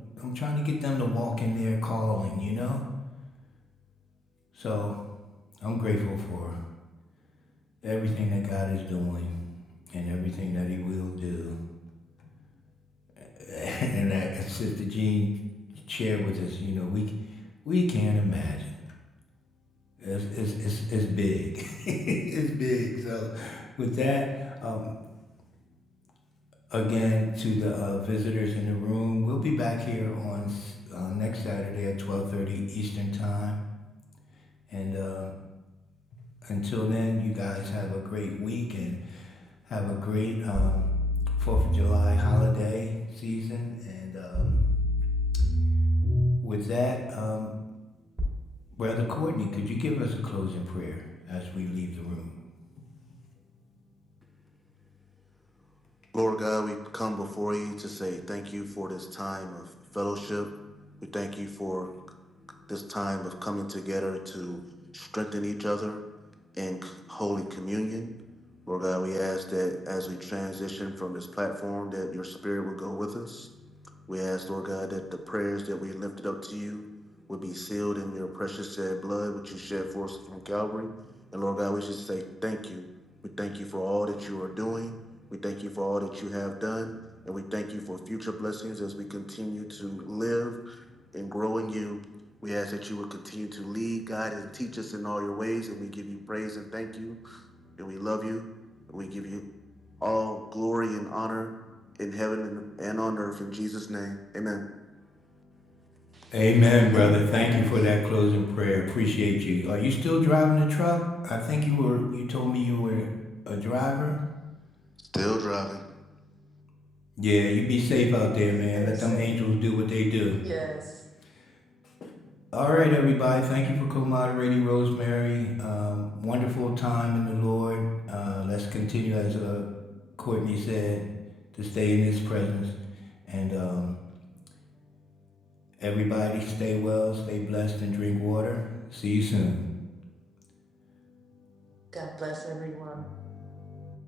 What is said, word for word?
I'm trying to get them to walk in their calling, you know? So I'm grateful for everything that God is doing and everything that he will do. And that Sister Jean shared with us, you know, we we can't imagine. It's, it's, it's, it's big. It's big. So with that, um, again, to the uh, visitors in the room, we'll be back here on uh, next Saturday at twelve thirty Eastern Time. And uh, until then, you guys have a great week and have a great um, fourth of July holiday season. And um, with that, um, Brother Courtney, could you give us a closing prayer as we leave the room? Lord God, we come before you to say thank you for this time of fellowship. We thank you for this time of coming together to strengthen each other in holy communion. Lord God, we ask that as we transition from this platform, that your spirit will go with us. We ask, Lord God, that the prayers that we lifted up to you would be sealed in your precious shed blood, which you shed for us from Calvary. And Lord God, we just say thank you. We thank you for all that you are doing. We thank you for all that you have done. And we thank you for future blessings as we continue to live and grow in you. We ask that you would continue to lead, guide, and teach us in all your ways. And we give you praise and thank you. And we love you. And we give you all glory and honor in heaven and on earth. In Jesus' name, amen. Amen, brother. Thank you for that closing prayer. Appreciate you. Are you still driving the truck? I think you were, you told me you were a driver. Still driving. Yeah, you be safe out there, man. Let them angels do what they do. Yes. All right, everybody. Thank you for co-moderating, Rosemary. Um, wonderful time in the Lord. Uh, let's continue, as uh, Courtney said, to stay in his presence. And um, everybody stay well, stay blessed, and drink water. See you soon. God bless everyone.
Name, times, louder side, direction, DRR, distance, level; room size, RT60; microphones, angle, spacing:
voice 1, 0.2-2.8 4.6-5.0 5.6-6.6 7.8-9.3 9.9-11.6 13.5-15.3 15.7-17.0 17.7-18.6 20.0-24.9 26.7-33.6 34.7-35.3 36.4-39.3 39.7-40.9 41.4-44.5 46.4-47.5 48.8-52.2 106.3-111.0 111.2-113.1 113.5-114.2 117.2-120.4 122.0-122.1 122.5-129.7 130.2-131.1 131.6-132.7 133.3-133.9 135.8-138.6 138.9-139.6 143.2-144.0, left 2 dB, 65° left, 1 dB, 0.5 m, -27 dB
sound 1, 40.5-42.5 44.3-46.3 48.2-48.3, equal, 10° right, 1.3 m, -24 dB
voice 2, 56.1-60.5 61.1-61.9 62.7-64.6 64.9-66.0 66.6-68.2 68.7-73.5 74.1-76.8 77.3-80.9 81.3-82.9 83.4-85.0 85.3-87.0 87.3-90.8 91.1-92.0 92.4-97.4 97.8-98.4 98.9-99.5 100.0-101.5 102.0-104.6 115.1-115.9, equal, 5° left, 5 dB, 0.4 m, -32 dB
voice 3, 106.9-107.7 118.7-119.4 120.3-121.0 141.9-143.1, right 2 dB, 45° right, 1 dB, 0.7 m, -35 dB
4.5 x 3.3 x 2.2 m, 1.1 s
hypercardioid pair, 40°, 0 cm